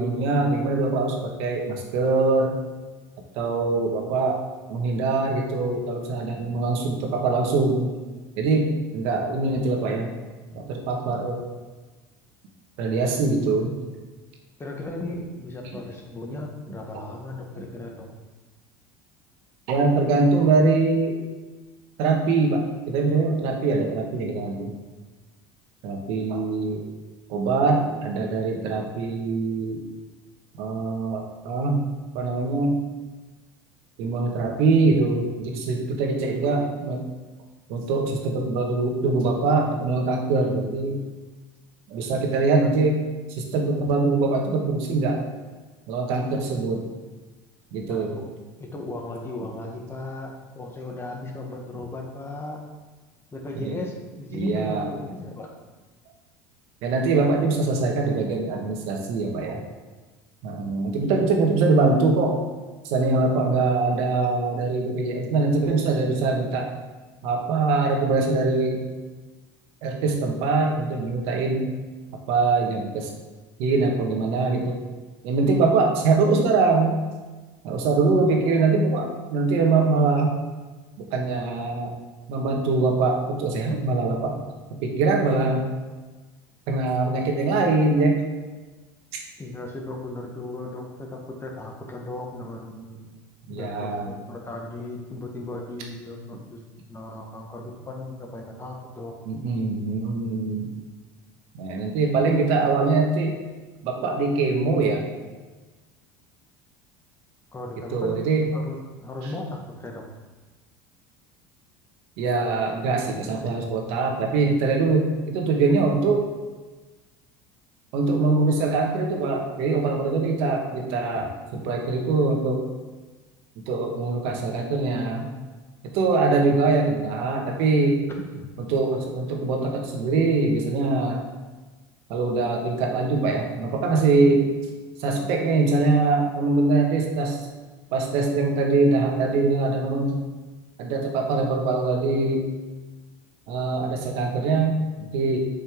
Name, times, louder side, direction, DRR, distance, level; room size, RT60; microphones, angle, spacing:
voice 1, 0.0-2.6 3.4-4.4 4.7-7.8 8.4-10.1 10.5-11.4 12.8-13.7 19.7-21.2 22.0-24.7 25.8-26.8 27.3-29.8 30.5-31.9 32.1-32.8 34.0-37.0 37.7-41.0 41.9-43.0 43.3-45.2 45.9-46.8 47.7-48.1 53.5-53.8 54.3-55.0 56.8-59.6 60.4-62.4 62.8-66.7 67.2-68.8 69.8-71.7 72.3-73.1 73.6-74.8 75.2-77.0 77.6-80.4 81.0-81.9 82.3-84.4 84.7-85.6 86.7-88.2 93.5-94.1 99.2-100.7 101.5-103.3 103.8-105.0 107.9-108.5 112.2-116.3 117.9-122.6 123.7-125.3 125.9-128.0 128.6-131.2 132.1-134.5 135.0-137.4 137.9-140.2 140.8-142.5 143.5-145.4, right 3 dB, 65° right, 1 dB, 1.5 m, -23 dB
voice 2, 14.6-18.1 27.9-28.0 47.9-48.3 48.6-52.6 53.3-55.5 78.2-78.4 89.4-93.1 93.5-96.6 96.9-99.1 107.5-108.1 108.5-110.0 128.3-128.5, left 2 dB, 25° left, 1 dB, 1.7 m, -36 dB
7.2 x 5.5 x 3.7 m, 1.3 s
hypercardioid pair, 85°, 11 cm